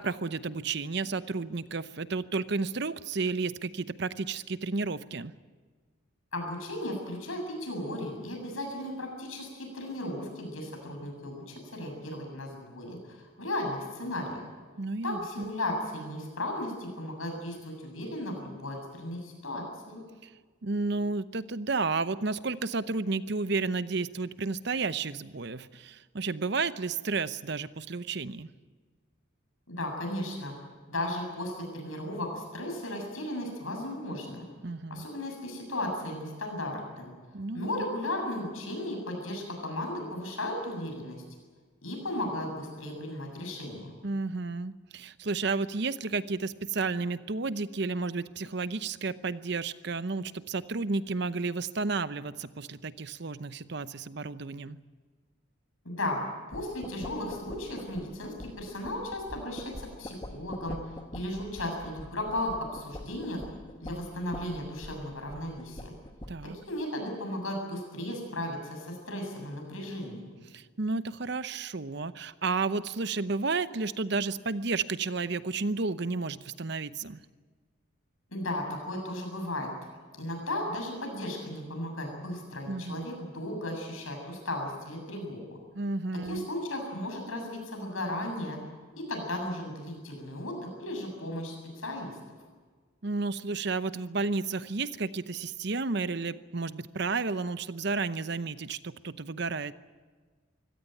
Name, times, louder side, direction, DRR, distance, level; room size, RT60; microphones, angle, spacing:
voice 1, 0.0-5.3 14.8-15.5 20.2-20.3 20.6-28.5 34.6-35.1 37.3-37.9 44.0-54.8 66.3-66.6 70.5-77.2 82.7-83.1 85.7-86.5 93.0-99.7, right 3 dB, 55° right, 14 dB, 0.8 m, -32 dB
voice 2, 6.3-14.4 15.0-20.0 29.7-30.5 30.9-34.4 34.9-37.1 37.5-41.2 41.8-43.9 55.8-56.2 56.5-60.8 61.1-63.4 63.8-65.9 66.4-70.3 78.3-79.9 80.2-85.4 86.1-88.6 88.9-92.1, left 1 dB, 85° left, 2 dB, 7.4 m, -35 dB
sound 1, 56.5-66.6, left 1 dB, 20° left, 1.4 m, -45 dB
24.5 x 16.5 x 9.1 m, 1.4 s
head